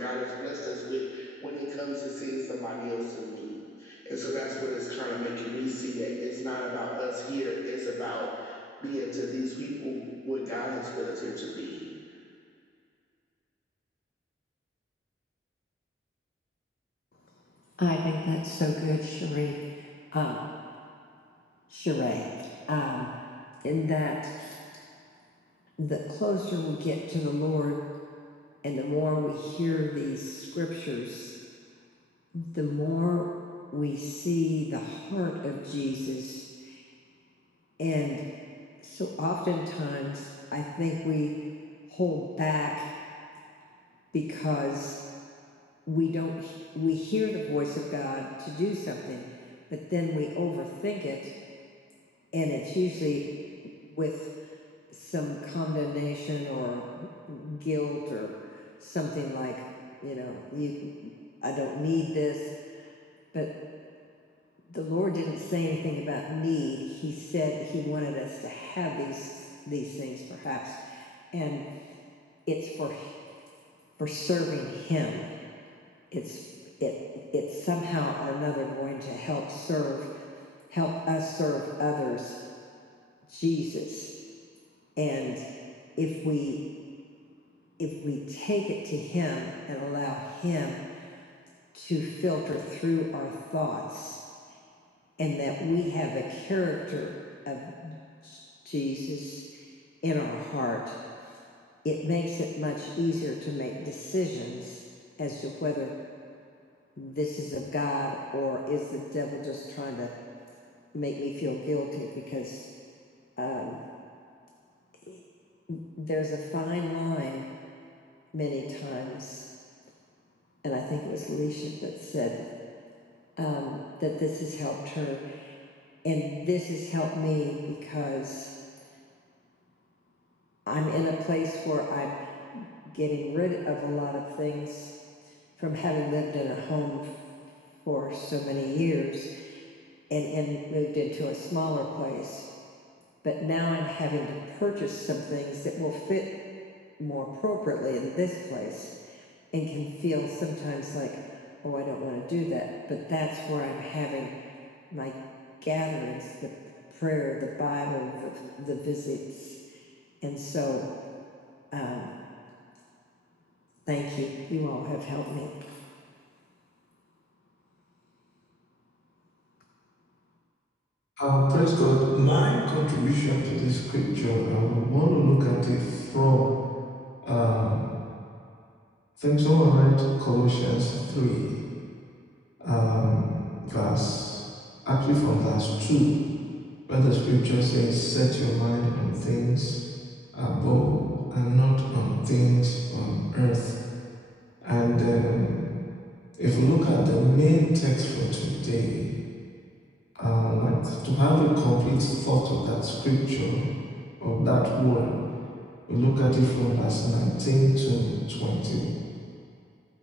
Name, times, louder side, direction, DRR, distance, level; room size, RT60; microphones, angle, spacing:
voice 1, 0.0-11.9, left 1 dB, 20° left, -7 dB, 2.2 m, -34 dB
voice 2, 17.8-20.5 21.7-22.3 22.7-23.1 23.6-24.6 25.8-27.8 28.6-31.3 32.3-33.3 33.7-36.8 37.8-38.2 38.8-41.3 41.9-42.9 44.1-45.0 45.9-49.3 49.7-51.3 52.3-53.3 53.6-54.3 54.9-59.6 60.0-61.1 61.4-62.9 63.3-63.5 64.7-71.6 72.5-73.1 74.0-75.3 76.1-76.4 76.8-77.0 77.3-80.2 80.7-82.4 83.3-84.1 85.0-85.5 86.0-86.6 87.8-91.2 91.7-94.2 95.2-97.1 97.5-98.0 98.2-98.4 98.6-99.7 100.0-100.9 101.2-101.4 101.8-104.8 105.2-105.9 107.0-110.1 110.9-112.7 113.4-113.8 115.1-115.2 115.7-117.5 118.3-119.4 120.6-122.4 123.4-125.5 126.0-128.5 130.7-132.7 132.9-134.9 135.3-137.2 137.9-139.6 140.1-142.4 143.2-146.3 147.0-149.2 149.5-154.3 154.9-155.2 155.6-156.5 156.9-159.9 160.2-160.9 161.7-162.1 163.9-165.8, left 2 dB, 55° left, 1 dB, 0.6 m, -31 dB
voice 3, 171.2-176.5 177.2-177.9 179.2-181.5 182.6-184.5 184.9-186.2 186.9-189.8 190.3-191.0 191.3-193.7 194.6-195.7 196.4-199.2 200.2-203.7 204.2-205.1 205.9-208.8, equal, 80° left, -5 dB, 2.3 m, -23 dB
15.0 x 5.7 x 4.4 m, 2.4 s
head